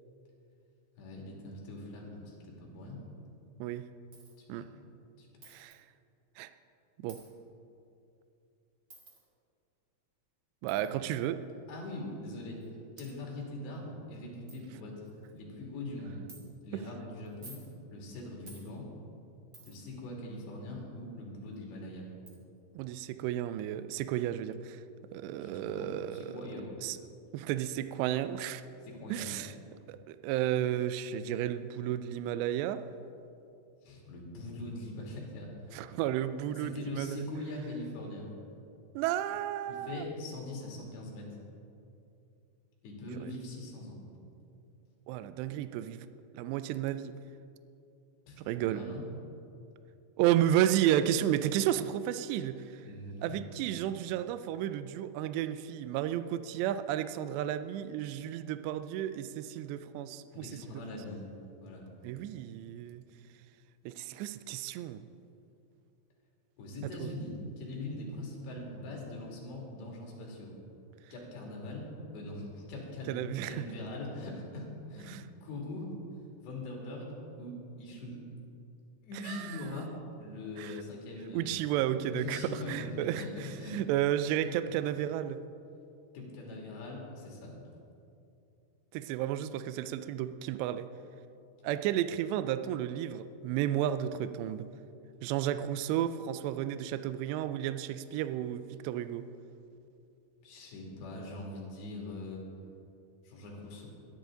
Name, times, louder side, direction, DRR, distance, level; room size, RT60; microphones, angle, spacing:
voice 1, 1.0-3.0 4.5-4.7 5.2-5.3 10.8-10.9 11.7-12.6 13.0-15.0 15.3-16.2 16.6-17.6 17.9-18.9 19.6-22.1 25.4-26.7 28.8-29.4 33.8-35.5 36.5-38.3 39.7-41.3 42.8-44.0 48.3-49.0 52.8-53.4 60.3-61.2 61.6-61.8 66.6-70.5 71.1-75.1 75.4-75.9 76.4-77.1 77.4-78.2 79.0-81.6 82.1-83.8 86.1-87.6 100.4-102.4 103.2-103.9, left 2 dB, 70° left, -2 dB, 4.5 m, -42 dB
Coin (dropping), 4.1-4.4 5.4-5.8 7.1-7.3 8.9-9.2 10.7-10.9 11.8-11.9 12.6-12.7 13.0-13.1 13.8-13.9 14.1-14.2 14.5-14.6 15.1-15.4 16.3-16.4 17.3-17.7 18.5-18.7 19.5-19.9 21.5-21.6 22.3-22.4, right 3 dB, 65° right, 1.1 m, -53 dB
voice 2, 5.5-5.8 6.4-6.5 7.0-7.2 10.6-11.4 16.7-16.8 22.8-24.8 25.1-26.3 26.8-27.0 27.3-28.6 29.1-29.5 29.9-32.8 35.7-37.3 39.0-40.1 43.2-43.3 45.1-46.1 46.3-47.1 48.5-48.8 50.2-52.8 53.2-60.5 62.0-63.0 63.9-65.1 66.8-67.1 73.1-73.6 75.1-75.2 79.2-79.6 80.6-80.8 81.3-82.4 82.7-83.2 83.7-85.4 88.9-90.9 91.6-94.7 95.2-99.3, right 11 dB, 85° right, 11 dB, 2.5 m, -32 dB
23.0 x 10.5 x 3.8 m, 2.6 s
omnidirectional pair, 5.4 m